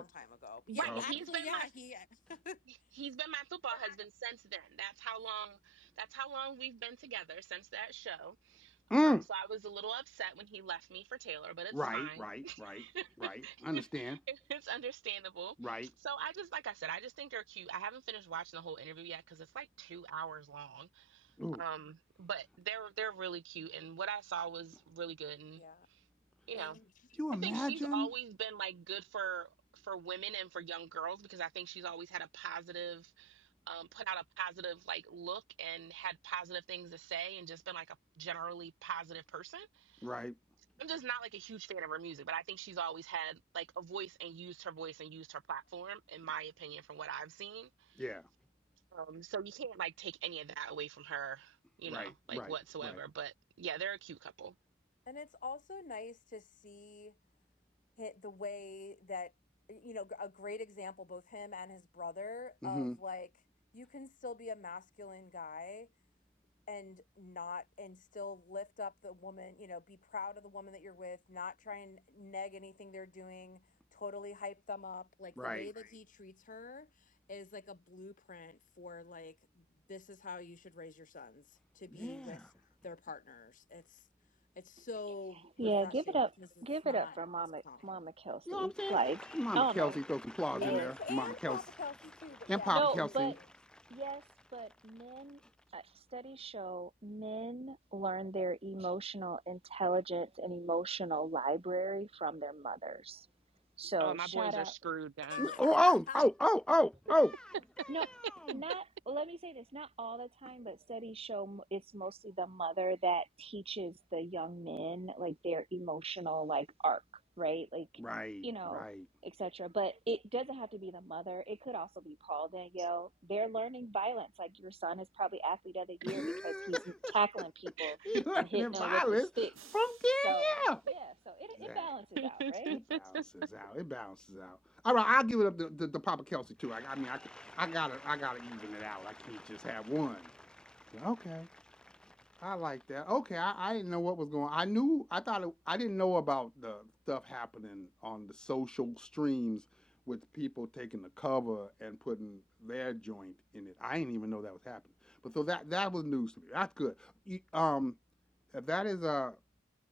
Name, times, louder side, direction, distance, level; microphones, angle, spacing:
voice 1, 0.0-2.6 3.7-3.9 25.6-25.9 26.5-26.8 55.1-57.1 58.0-59.3 59.7-63.3 63.7-65.9 66.7-73.7 73.9-76.9 77.3-81.4 81.7-82.4 82.8-84.0 84.6-86.5 86.8-87.2 87.6-88.0 88.9-89.0 90.6-92.8 93.2-93.4 105.3-106.2, left 4 dB, 40° left, 1.1 m, -45 dB
voice 2, 0.7-1.7 2.7-8.8 9.0-21.3 21.6-25.6 26.5-26.8 27.4-40.1 40.8-47.7 47.9-48.0 48.9-54.5 104.0-105.5 106.2-106.3 107.8-107.9 108.5-108.6 126.0-126.1 127.8-128.2 132.2-133.2, right 8 dB, 60° right, 0.4 m, -41 dB
voice 3, 8.9-9.2 11.7-12.8 13.2-14.2 15.6-15.9 21.4-21.6 27.2-28.1 40.0-40.3 48.0-48.2 51.9-52.5 52.8-52.9 62.6-62.9 75.4-75.7 82.0-82.4 88.5-91.6 92.4-93.3 93.8-94.0 105.4-107.5 118.0-119.1 126.1-127.1 128.1-129.5 129.7-130.8 131.6-131.8 133.7-134.6 134.8-149.6 150.1-154.8 155.2-157.9 158.5-159.4, left 1 dB, 5° left, 0.6 m, -34 dB
voice 4, 85.6-86.3 86.6-89.2 89.5-90.0 90.5-90.9 92.7-93.3 93.9-94.2 94.5-95.4 95.7-95.8 96.1-103.2 103.8-104.7 107.9-108.1 108.5-117.0 117.4-117.9 118.4-118.8 119.2-126.8 127.1-128.0 128.4-129.0 129.4-129.5 130.2-130.5 130.9-131.1 131.4-132.8, right 3 dB, 30° right, 1.5 m, -37 dB
sound 1, 129.5-131.9, right 10 dB, 75° right, 5.7 m, -61 dB
head